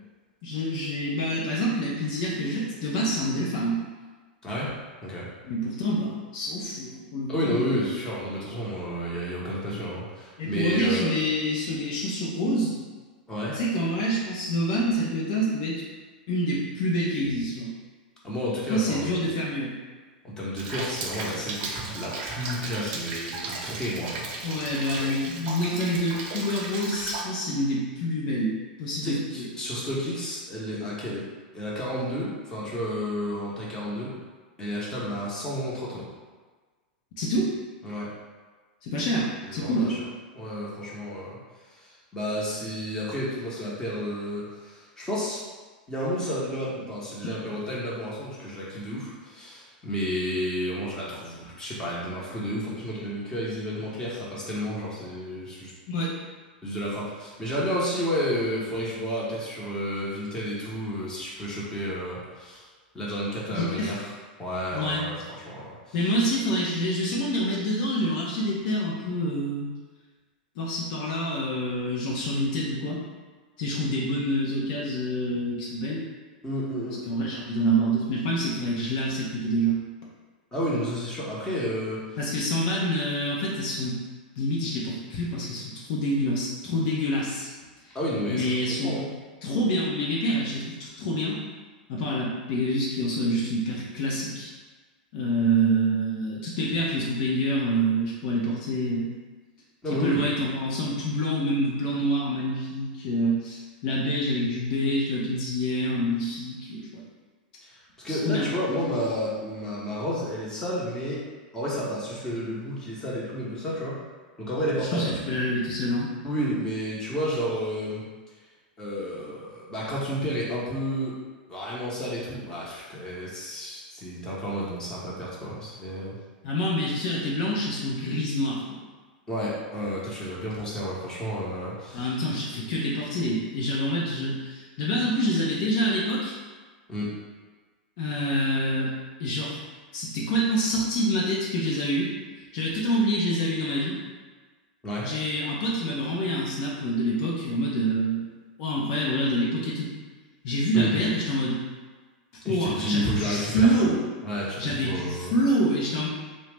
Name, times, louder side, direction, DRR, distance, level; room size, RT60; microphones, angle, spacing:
voice 1, 0.4-3.8 5.4-7.9 10.4-12.8 13.5-15.8 16.3-17.7 18.7-19.7 24.4-29.5 37.2-37.6 38.8-40.0 55.9-56.1 63.5-63.9 64.7-65.0 65.9-69.7 70.6-73.0 73.6-76.0 77.1-79.8 82.2-84.0 84.4-87.5 87.8-87.9 88.3-89.0 89.4-91.4 91.9-94.5 95.1-99.1 99.9-107.0 108.0-108.5 114.9-116.1 126.4-128.8 131.9-136.4 138.0-138.9 139.2-139.6 139.9-142.1 142.5-144.0 145.0-148.3 148.6-149.9 150.4-151.6 152.5-154.0 154.6-156.1, equal, 55° left, -4 dB, 0.6 m, -27 dB
voice 2, 4.4-4.7 5.0-5.3 7.3-11.0 13.3-13.6 18.2-19.2 20.2-24.3 29.0-31.3 31.5-34.2 34.6-36.1 37.8-38.1 39.5-40.1 40.3-41.4 41.7-45.4 45.9-55.7 56.6-62.7 62.9-64.1 64.4-65.2 65.5-66.0 76.4-77.0 80.5-82.2 87.9-89.1 99.8-100.3 107.6-111.2 111.5-114.0 114.4-115.1 116.2-118.1 118.8-121.2 121.5-126.2 129.3-132.1 136.9-137.1 144.8-145.1 150.7-151.0 152.4-153.9 154.2-155.3, equal, 15° left, -7 dB, 0.9 m, -31 dB
Rain, 20.6-27.2, right 3 dB, 45° right, 0.5 m, -35 dB
2.8 x 2.1 x 3.3 m, 1.4 s
hypercardioid pair, 100°, 5 cm